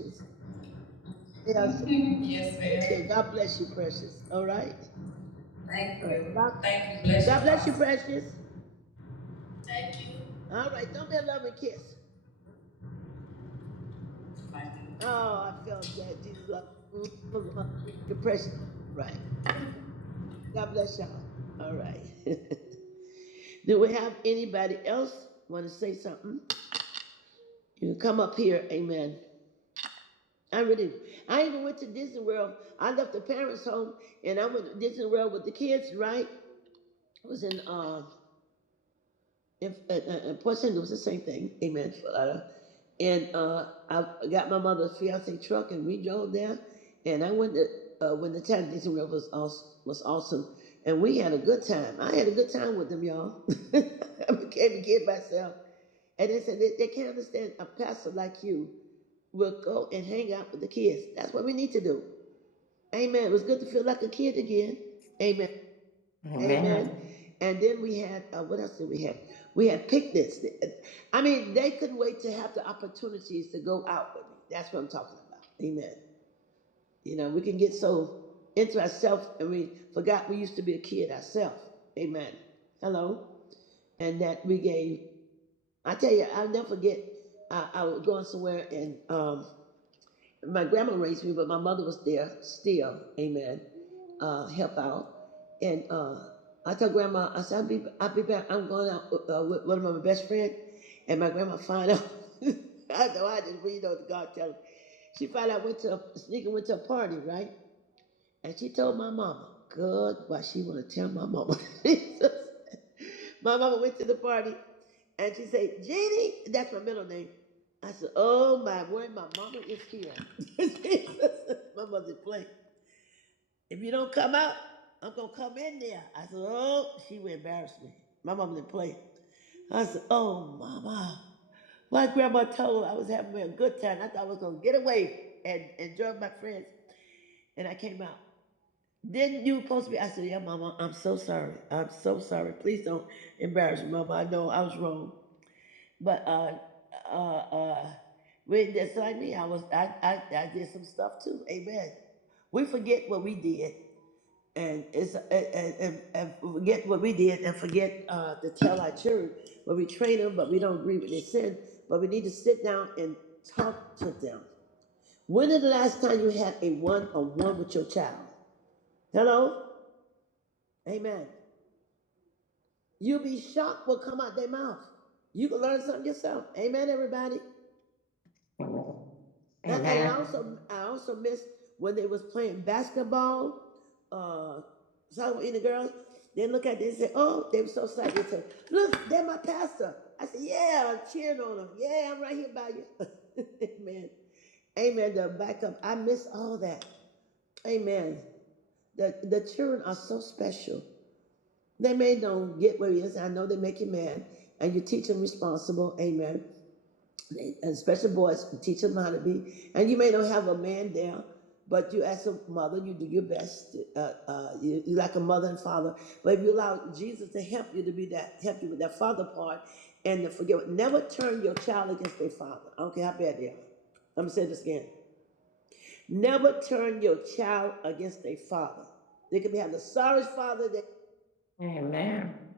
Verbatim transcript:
Yes, yes ma'am. Okay, God bless you, precious. All right? Thank you. God, Thank you. Bless God you, bless you, precious. Thank you. All right, don't be a loving kiss. Thank you. Oh, I felt that. Jesus love the precious. Right. God bless y'all. All right. Do we have anybody else want to say something? You can come up here. Amen. I really, I even went to Disney World. I left the parents' home, and I went to Disney World with the kids, right? I was in, uh, in, uh, uh, Port Saint Louis, the same thing. Amen. And uh, I got my mother's fiance truck, and we drove there. And I went to, uh, when the time Disney World was awesome, was awesome. And we had a good time. I had a good time with them, y'all. I became a kid myself. And they said they, they can't understand a pastor like you will go and hang out with the kids. That's what we need to do. Amen. It was good to feel like a kid again. Amen. Amen. Amen. And then we had, uh, what else did we have? We had picnics. I mean, they couldn't wait to have the opportunities to go out with me. That's what I'm talking about. Amen. You know, we can get so into ourselves and we forgot we used to be a kid ourselves. Amen. Hello. And that we gave, I tell you, I'll never forget, I, I was going somewhere and um, my grandma raised me, but my mother was there still, amen, uh, help out. And uh, I told grandma, I said, I'll be, I'll be back. I'm going out with, uh, with one of my best friends. And my grandma found out, I know I didn't read, you know, God tell her. She found out I went to, a, sneaking went to a party, right? And she told my mama, good, why she want to tell my mama. My mama went to the party and she said, Jeannie, that's my middle name. I said, oh my word, my mama is here. My mother's playing. If you don't come out, I'm going to come in there. I said, oh, she would embarrass me. My mama didn't play. I said, oh, mama. My grandma told her I was having a good time. I thought I was going to get away and enjoy my friends. And I came out. Didn't you supposed to be? I said, yeah, mama, I'm so sorry. I'm so sorry. Please don't embarrass me, mama. I know I was wrong. But, uh, Uh, uh, we just like me. I was, I, I, I did some stuff too. Amen. We forget what we did, and it's and, and, and forget what we did, and forget uh, to tell our children. But we train them, but we don't agree with their sin. But we need to sit down and talk to them. When is the last time you had a one-on-one with your child? Hello. Amen. You'll be shocked what come out their mouth. You can learn something yourself. Amen, everybody. Amen. And, and I also, I also missed when they was playing basketball. Uh, so in the girls, they look at it and say, "Oh, they were so excited." They said, "Look, they're my pastor." I said, "Yeah, I'm cheering on them. Yeah, I'm right here by you." Amen. Amen. The backup. I miss all that. Amen. The the children are so special. They may don't get where he is. I know they make you mad. And you teach them responsible, amen. And especially boys, you teach them how to be. And you may not have a man there, but you as a mother, you do your best. Uh, uh, you, you're like a mother and father. But if you allow Jesus to help you to be that, help you with that father part, and to forgive it. Never turn your child against their father. I don't care how bad they are. I'm going to say this again. Never turn your child against their father. They could be having the sorriest father. That- Amen.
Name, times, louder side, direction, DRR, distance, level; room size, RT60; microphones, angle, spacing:
voice 1, 0.2-3.2 3.8-4.6 4.9-7.7 8.5-8.6 9.0-11.2 12.5-12.6 12.8-16.4 17.2-19.5 20.0-21.9, left 1 dB, 75° left, 0 dB, 4.2 m, -35 dB
voice 2, 2.7-4.7 6.0-6.5 7.2-8.3 10.5-11.9 15.0-16.6 16.9-17.6 18.1-18.5 18.9-19.2 19.5-19.6 20.5-21.2 21.6-22.4 22.6-26.4 26.7-29.2 29.8-29.9 30.5-36.6 37.2-38.1 39.6-42.4 43.0-46.6 47.0-47.7 48.0-55.5 56.2-58.7 59.3-62.0 62.9-64.8 65.2-65.5 66.4-66.9 67.4-74.2 74.5-75.9 77.1-78.1 78.6-79.7 79.9-81.7 82.0-82.4 82.8-83.2 84.0-85.0 85.8-87.0 87.4-89.5 90.4-102.1 102.4-102.6 102.9-107.5 108.4-112.3 112.7-114.6 115.2-117.3 117.8-122.5 123.7-124.5 125.0-127.9 128.2-128.9 129.4-131.2 131.5-135.1 135.4-138.2 139.0-145.1 145.6-146.6 146.9-148.0 148.5-151.9 152.5-153.7 154.6-161.6 161.9-163.2 163.4-164.4 165.3-168.3 169.1-169.5 170.9-171.3 173.0-174.8 175.3-177.4 179.7-181.4 181.8-183.5 184.1-184.6 185.1-185.9 186.4-189.9 190.2-193.1 193.4-194.1 194.4-194.5 194.8-196.9 197.6-198.2 199.0-200.8 201.8-204.2 204.6-206.4 207.3-211.2 211.7-223.6 224.2-224.9 225.7-228.8 229.3-230.8, right 4 dB, 35° right, 12 dB, 0.4 m, -30 dB
voice 3, 66.2-66.8 178.6-178.9 179.6-180.1 231.6-232.3, left 3 dB, 45° left, 7 dB, 1.2 m, -30 dB
21.0 x 13.0 x 4.9 m, 1.1 s
head